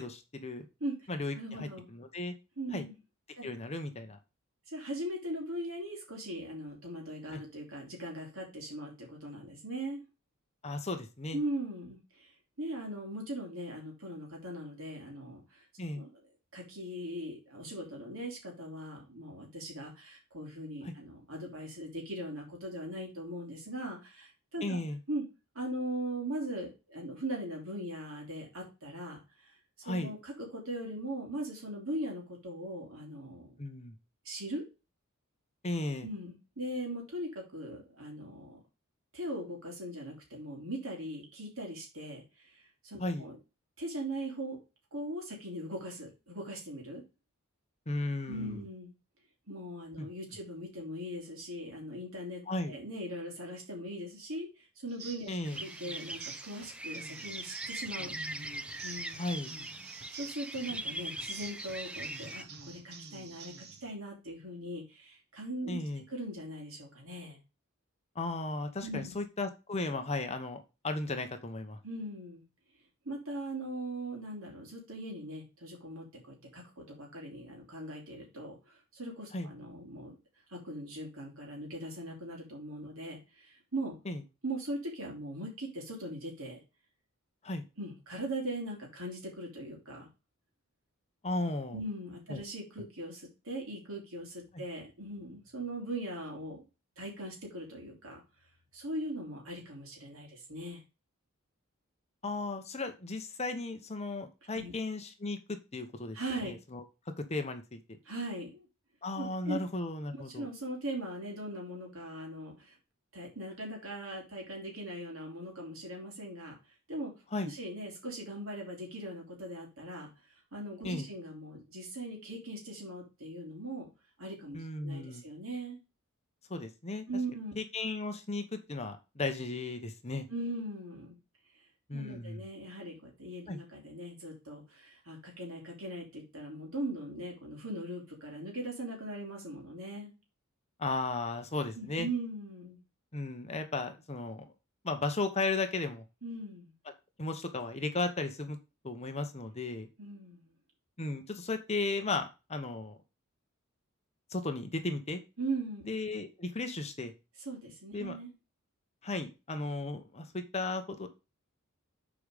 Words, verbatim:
を知ってる、うん、ま、領域に入ってくるなるほど。ので、うん、はい、できるようになるみたいな。じゃ、初めての分野に少し、あの、戸惑いがはい。あるというか、時間がかかってしまうっていうことなんですね。あ、そうですうね。ん。ね、あの、もちろんね、あの、プロの方なので、あの、ええ。その、書きお仕事のね、仕方は、もう私がこういう風に、はい。あの、アドバイスできるようなことではないと思うんですが、ただええええ。うん、あの、まず、あの、不慣れな分野であったら、その、はい。書くことよりも、まずその分野のことを、あの、うん。知る。ええ。うん。で、もうとにかく、あの、手を動かすんじゃなくて、もう見たり聞いたりして、そはい。の、手じゃない方向を先に動かす動かしてみる。うーうん。ん。もう、あの、うんうん。YouTube 見てもいいですし、あの、インターネットはい。でね、いろいろ探してもいいですし、その分野にええ。ついてなんか詳しく先に知ってしまう。うん。はい。そうするとなんかね、自然とこうやって、あ、これ書きたいな、あれ書きたいなっていう風に感ええええ。じてくるんじゃないでしょうかね。ああ、確かにうん。そういった側面は、はい、あの、あるんじゃないかと思います。うん。また、あの、なんだろう、ずっと家にね、閉じこもってこうやって書くことばかりに、あの、考えていると、それこそ、はい。あの、もう悪の循環から抜け出せなくなると思うので、もええ。うもうそういう時はもう思い切って外に出て、はい。うん、体でなんか感じてくるというか、ああ。うん、新ほうしい空ほう。気を吸って、いい空気を吸っはい。て、うん、その分野を体感してくるというか、そういうのもありかもしれないですね。ああ、それは実際にその体はい。験しに行くっていうことですよね？はい。その各テーマについて。はい。うん、ああ、なるほどなるもちろんほど。そのテーマはね、どんなものか、あの、たいなかなか体感できないようなものかもしれませんが、でも、はい。もしね、少し頑張ればできるようなことであったら、あの、ご自ええ。身がもう実際に経験してしまうっていうのもありかもうーしれないですん。よね。そうですね。う確かに経ん。験をしに行くっていうのは大事ですうね。ん。うーなのでん。ね、やはりこうやって家のはい。中でね、ずっと、あ、書けない書けないって言ったら、もうどんどんね、この負のループから抜け出せなくなりますものね。ああ、そうでうすね。ん。うん、やっぱその、ま、場所を変えるだけでも、うん。ま、気持ちとかは入れ替わったりすむと思いますので、うん。うん、ちょっとそうやって、まあ、あの外に出てみて、うん。で、リフレッシュして、そうですで、まね。はい、あの、ま、そういったこと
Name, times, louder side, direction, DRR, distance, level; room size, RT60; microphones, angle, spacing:
voice 1, 0.0-0.7 1.1-2.3 2.7-2.8 3.4-4.2 7.3-7.4 10.6-11.4 15.8-16.0 20.8-20.9 24.6-25.0 29.8-30.1 33.6-33.9 35.6-36.1 43.0-43.3 47.9-48.6 50.0-50.1 52.5-52.7 55.3-55.6 59.2-59.5 65.7-66.0 68.1-71.8 79.3-79.5 84.0-84.2 87.4-87.6 91.2-91.8 92.3-92.4 94.5-94.6 102.2-106.2 106.4-106.8 107.2-108.0 109.0-110.5 117.3-117.5 120.8-121.1 124.5-125.2 126.5-127.0 127.6-130.3 131.9-132.4 133.5-133.6 140.8-142.1 143.1-144.5 144.8-146.0 147.2-148.6 148.8-149.9 151.0-153.0 154.3-155.2 155.8-157.1 157.9-158.2 159.0-161.1, left 2 dB, 30° left, 7 dB, 1.0 m, -35 dB
voice 2, 1.3-1.9 2.6-3.0 3.4-3.5 4.7-10.0 11.3-12.3 12.6-15.6 15.9-16.1 16.5-24.8 25.1-25.2 25.5-29.2 29.8-33.6 34.2-34.6 36.0-38.6 39.1-43.3 43.8-44.6 44.9-47.0 48.3-48.9 49.5-52.4 52.7-55.3 55.6-58.1 58.8-59.2 59.5-59.7 60.2-63.5 63.8-65.8 66.1-67.4 68.8-69.2 71.8-72.4 73.0-80.1 80.5-83.9 84.4-86.6 87.8-90.1 91.7-96.6 97.0-98.2 98.7-100.8 104.5-104.8 106.1-106.5 108.0-108.6 109.2-109.6 110.3-112.8 113.1-116.5 116.9-117.1 117.4-120.1 120.5-123.9 124.2-125.8 127.1-127.5 130.3-131.2 131.9-140.1 141.7-142.8 146.2-146.7 150.0-150.5 155.4-155.9 157.4-158.3, right 1 dB, 70° right, -1 dB, 3.3 m, -40 dB
sound 1, 54.9-63.9, right 4 dB, 50° right, 1.2 m, -48 dB
sound 2, 55.4-62.4, right 1 dB, 5° right, 0.4 m, -41 dB
7.0 x 4.9 x 5.2 m, 0.28 s
head